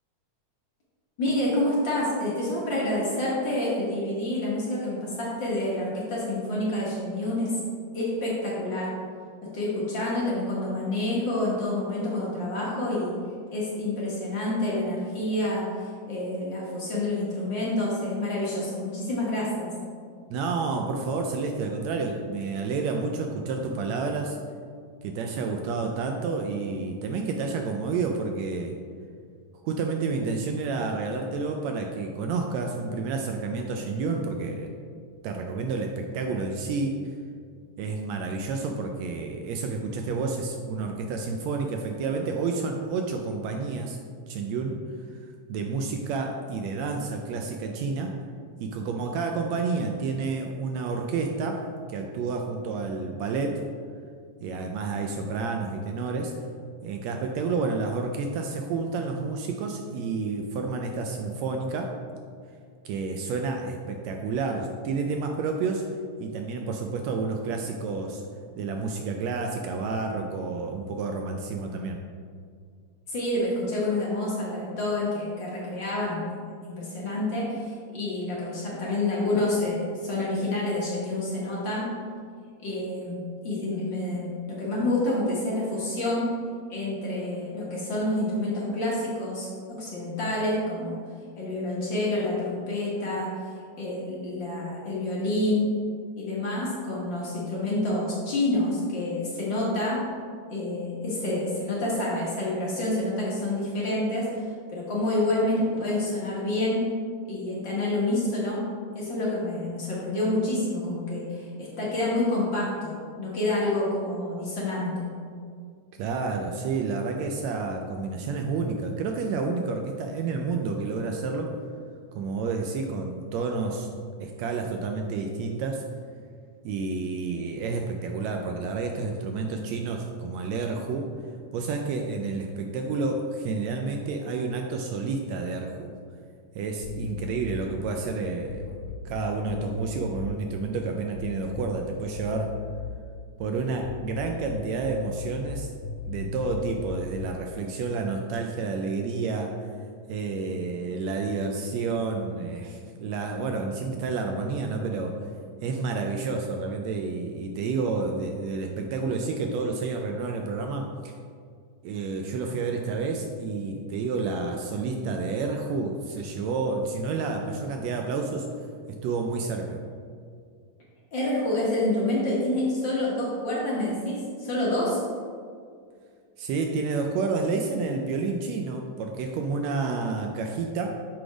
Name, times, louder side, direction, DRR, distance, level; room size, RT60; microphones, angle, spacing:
voice 1, 1.2-7.5 7.9-8.9 9.5-13.1 13.5-19.7 73.1-76.3 76.7-81.9 82.6-86.3 86.7-89.5 89.8-91.0 91.4-95.7 96.2-100.0 100.5-106.8 107.3-108.6 108.9-115.0 171.1-175.0, left 1 dB, 50° left, -6 dB, 1.4 m, -28 dB
voice 2, 20.3-24.4 25.0-28.7 29.6-34.7 35.2-37.0 37.8-44.0 44.3-44.8 45.5-48.1 48.6-53.6 54.4-56.3 56.8-61.9 62.8-65.9 66.2-68.2 68.6-72.0 116.0-121.5 122.1-123.9 124.2-125.8 126.6-131.1 131.5-135.9 136.5-138.8 139.0-142.6 143.4-145.7 146.0-149.5 150.1-155.3 155.6-161.1 161.8-168.5 168.9-169.8 176.4-181.0, right 4 dB, 80° right, 3 dB, 1.7 m, -30 dB
sound 1, 136.8-137.8 138.5-140.4 141.2-141.9 142.2-143.1 143.8-147.5, left 5 dB, 85° left, 2.0 m, -37 dB
6.1 x 5.0 x 4.8 m, 2.1 s
omnidirectional pair, 3.4 m